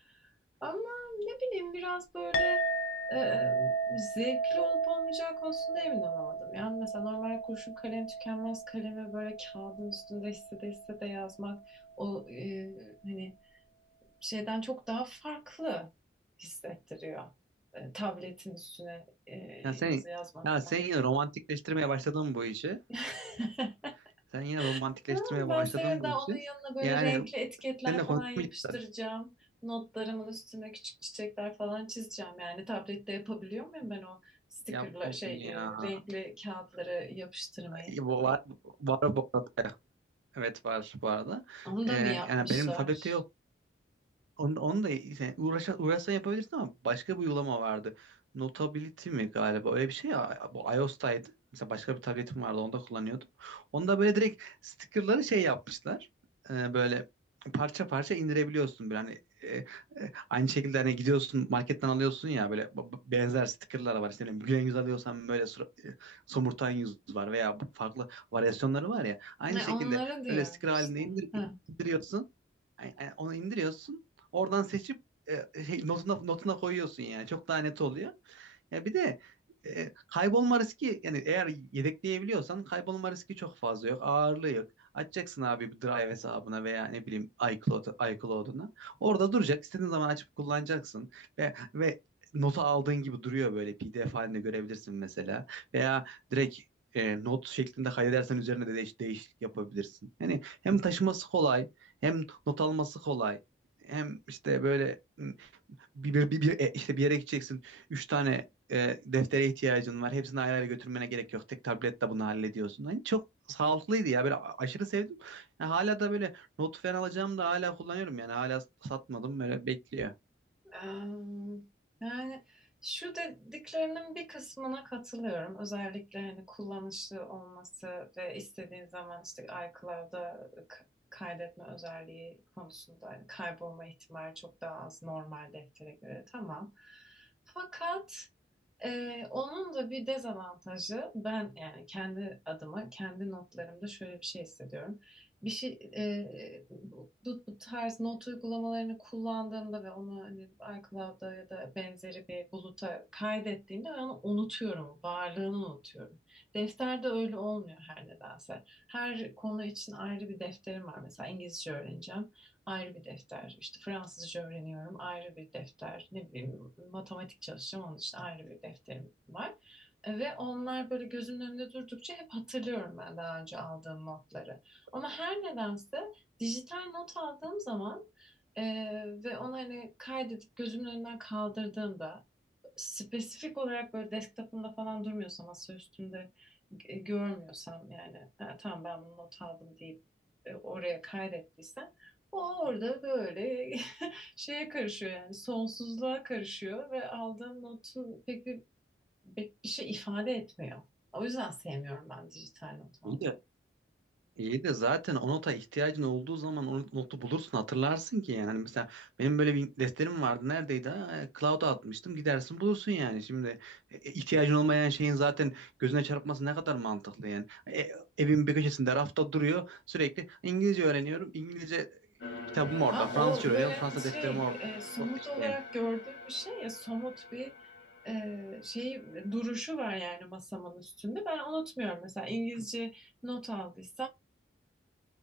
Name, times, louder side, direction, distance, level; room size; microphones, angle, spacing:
voice 1, 0.6-2.6 3.1-13.3 14.2-15.9 16.4-17.3 17.7-20.4 22.9-24.0 24.6-24.8 25.1-29.3 29.6-34.3 34.7-38.0 41.6-43.2 69.5-71.6 120.6-121.7 122.0-130.8 131.1-137.3 137.6-138.3 138.8-176.1 176.4-182.2 182.8-190.0 190.4-198.6 199.2-200.8 201.1-203.2 222.9-227.5 228.0-234.1, right 1 dB, 5° right, 0.5 m, -39 dB
Chink clink, 2.3-11.0, right 4 dB, 55° left, 0.4 m, -34 dB
voice 2, 19.6-20.0 20.4-22.8 24.3-26.4 26.8-27.2 27.9-28.5 34.7-35.9 37.9-38.5 38.8-39.4 40.3-43.2 44.4-47.9 48.3-56.0 56.4-57.0 57.5-70.0 70.3-71.3 71.8-72.2 72.8-74.0 74.3-75.0 75.3-79.1 79.6-84.6 84.9-91.9 92.3-96.6 96.9-99.3 99.5-99.9 100.2-101.7 102.0-103.4 103.8-105.5 106.0-108.4 108.7-113.2 113.5-120.1 203.0-203.4 204.4-213.8 214.0-221.9 222.5-224.5 225.0-225.1 225.4-225.5, right 4 dB, 80° right, 0.4 m, -32 dB
sound 1, 222.2-229.4, left 3 dB, 75° left, 0.7 m, -44 dB
2.4 x 2.3 x 2.3 m
head